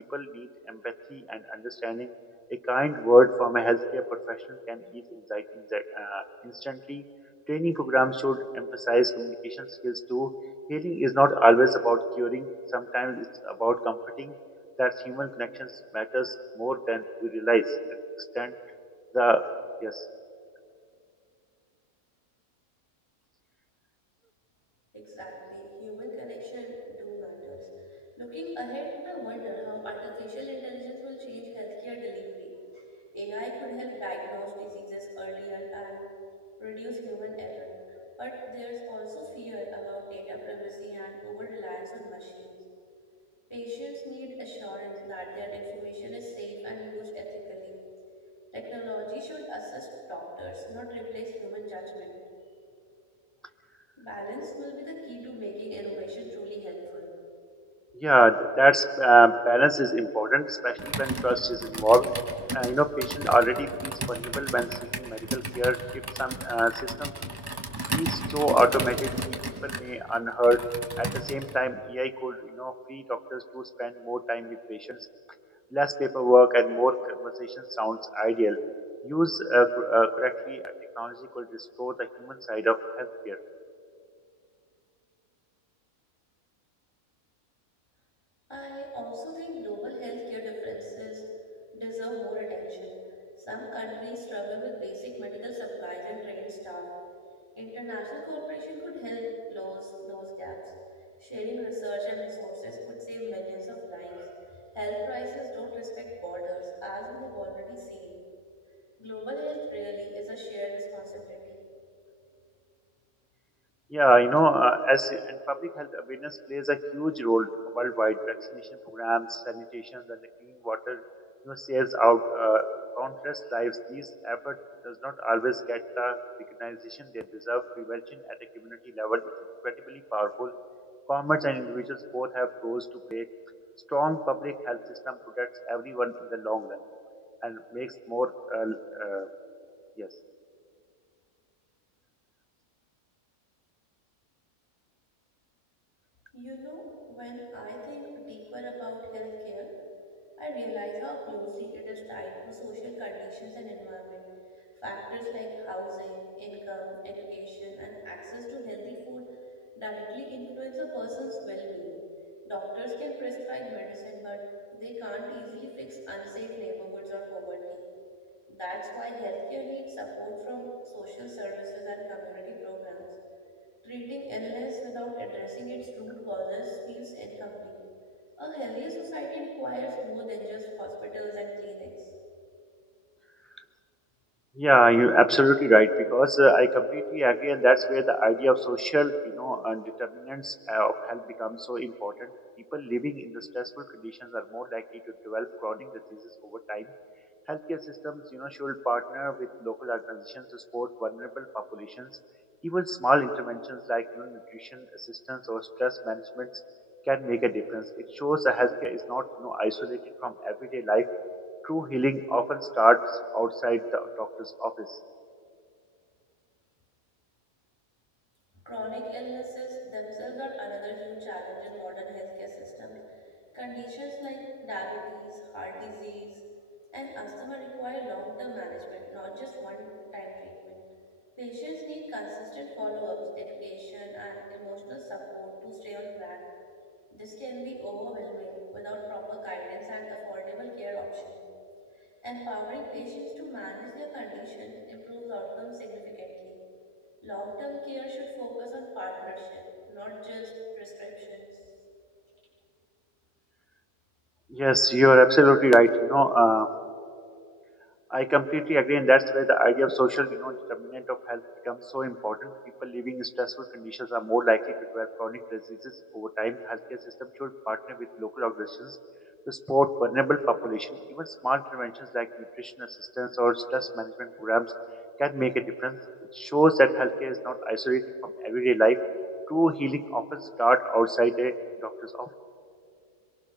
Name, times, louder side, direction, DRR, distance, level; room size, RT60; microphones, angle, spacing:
voice 1, 0.1-2.1 2.7-4.4 4.7-5.0 5.3-5.4 5.7-6.2 6.6-7.0 7.5-9.6 9.8-10.3 10.7-12.5 12.7-14.3 14.8-17.8 18.3-18.5 19.1-19.4 19.8-20.1 57.9-62.0 62.5-65.8 66.2-67.1 67.9-69.4 69.6-70.6 71.0-75.0 75.7-76.9 77.8-78.6 79.0-80.6 81.0-81.4 81.8-83.4 113.9-115.4 115.8-117.5 117.8-118.3 118.9-120.2 120.6-121.0 121.4-122.6 123.0-124.5 124.8-126.2 126.6-126.8 127.1-128.0 128.6-129.2 129.9-130.5 131.1-132.9 133.1-133.2 133.9-134.8 135.1-136.8 137.4-139.3 140.0-140.1 184.6-189.8 190.1-192.1 192.7-194.8 195.2-195.8 196.1-196.2 196.7-196.8 197.5-199.3 199.6-200.4 200.7-201.4 201.7-202.1 202.6-206.5 207.1-207.8 208.1-211.0 211.6-213.0 213.3-214.3 214.6-215.0 254.5-256.7 258.1-261.4 261.6-262.5 262.8-264.6 264.9-266.8 267.4-267.8 268.2-269.0 269.5-270.9 271.2-272.3 272.6-274.7 275.2-275.9 276.3-278.0 278.4-279.0 279.5-280.2 280.6-281.5 281.8-281.9 282.2-282.3, right 1 dB, ahead, 7 dB, 0.6 m, -25 dB
voice 2, 24.9-36.0 36.6-37.7 38.2-42.6 43.5-47.7 48.5-52.2 54.0-57.1 88.5-91.2 91.7-93.0 93.4-96.9 97.6-100.7 101.2-108.1 109.0-111.6 146.3-149.7 150.4-154.2 154.5-159.4 159.7-161.9 162.4-164.4 164.7-167.8 168.5-173.0 173.8-177.8 178.4-182.1 218.6-226.4 226.9-230.8 231.4-236.4 237.1-241.4 241.9-246.6 247.2-251.6, equal, 15° left, -4 dB, 5.0 m, -38 dB
Computer keyboard, 60.8-71.6, right 1 dB, 15° right, 1.4 m, -34 dB
24.5 x 22.5 x 6.5 m, 2.4 s
omnidirectional pair, 1.6 m